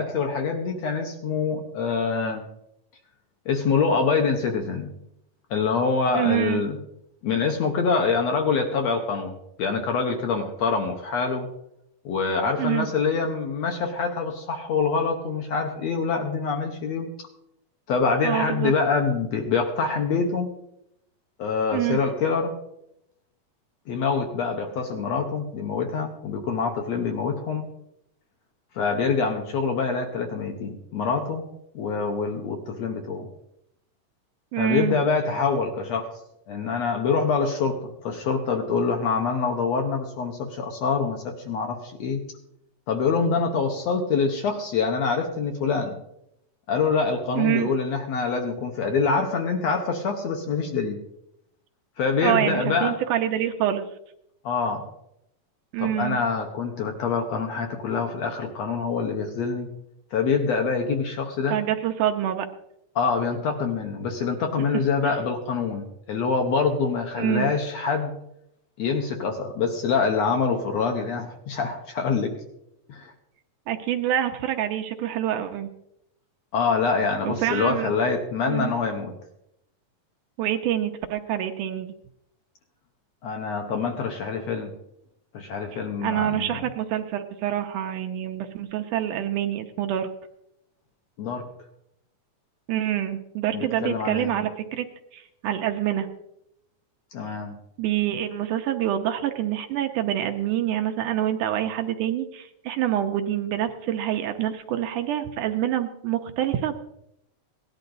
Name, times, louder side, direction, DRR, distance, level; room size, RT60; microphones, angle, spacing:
voice 1, 0.0-2.5 3.5-4.9 5.5-6.8 7.2-11.5 12.1-17.1 17.9-20.5 21.4-22.5 23.9-27.7 28.8-31.5 31.8-33.3 34.6-36.2 36.5-42.2 42.9-46.0 46.7-51.0 52.0-53.0 54.4-54.8 55.8-59.7 60.1-61.6 63.0-68.1 68.8-72.3 72.9-73.1 76.5-79.1 83.2-84.7 85.3-86.6 91.2-91.5 93.5-94.3 97.1-97.6, left 5 dB, 65° left, 3 dB, 1.9 m, -25 dB
voice 2, 6.1-6.6 12.6-12.9 18.2-18.7 21.7-22.0 34.5-34.9 47.4-47.7 52.2-53.8 55.7-56.2 61.5-62.5 65.0-65.1 67.2-67.5 73.7-75.7 77.3-77.9 78.5-78.7 80.4-81.9 86.0-90.1 92.7-94.9 95.1-96.1 97.8-106.8, right 11 dB, 75° right, 6 dB, 2.1 m, -26 dB
17.5 x 11.5 x 4.0 m, 0.80 s
omnidirectional pair, 4.0 m